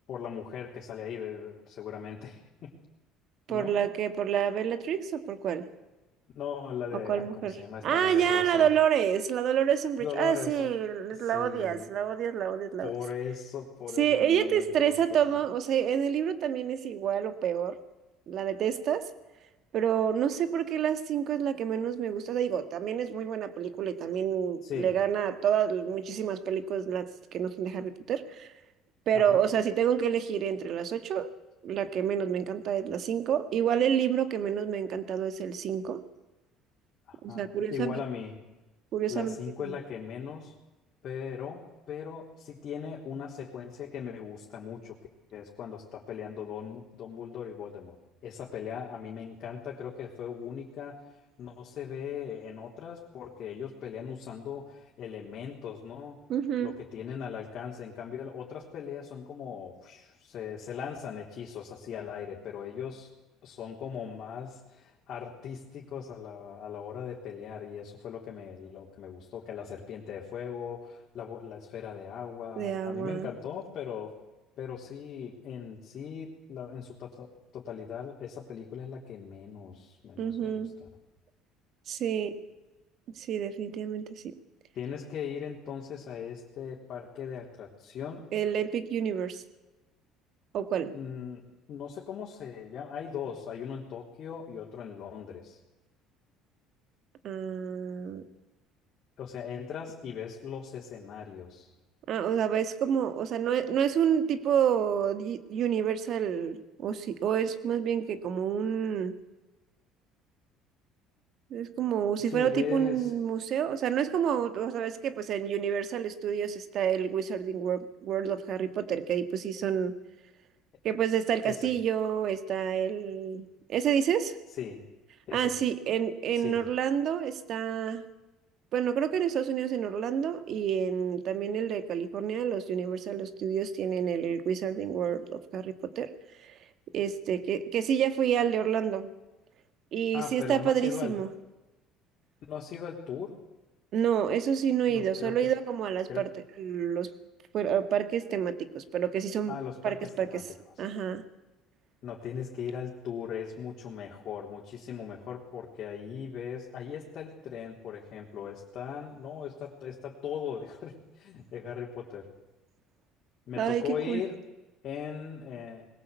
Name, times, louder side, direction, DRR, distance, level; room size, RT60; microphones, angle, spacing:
voice 1, 0.1-2.7 3.5-3.7 6.3-8.8 10.0-10.7 11.3-11.9 12.8-15.4 24.6-24.9 29.1-29.4 37.1-38.4 39.1-40.5 41.0-45.0 45.3-48.0 48.2-51.0 51.4-56.2 56.6-63.1 63.4-74.1 74.6-80.9 84.7-88.2 90.9-95.6 99.2-101.7 112.2-113.1 121.4-121.7 124.6-124.8 125.3-125.5 126.4-126.6 140.1-141.1 142.5-143.4 144.9-145.5 146.1-146.3 149.5-150.6 152.0-162.3 163.5-164.4 164.8-165.9, left 7 dB, 50° left, -3 dB, 3.7 m, -39 dB
voice 2, 3.5-5.7 6.9-7.5 7.8-12.9 14.0-17.8 18.3-19.1 19.7-28.5 29.1-31.3 31.6-36.0 37.2-38.0 38.9-39.8 56.3-56.7 72.6-73.3 80.2-80.8 81.9-82.5 83.1-84.3 88.3-89.4 90.5-90.9 97.2-98.2 102.1-109.1 111.5-119.9 120.8-124.4 125.3-128.0 128.7-136.1 136.9-139.1 139.9-141.3 143.9-146.3 146.6-147.1 147.5-149.6 149.8-150.3 150.8-151.2 163.6-164.2, right 8 dB, 55° right, 10 dB, 1.9 m, -28 dB
21.0 x 17.5 x 8.4 m, 1.1 s
cardioid pair, 110°, 0 cm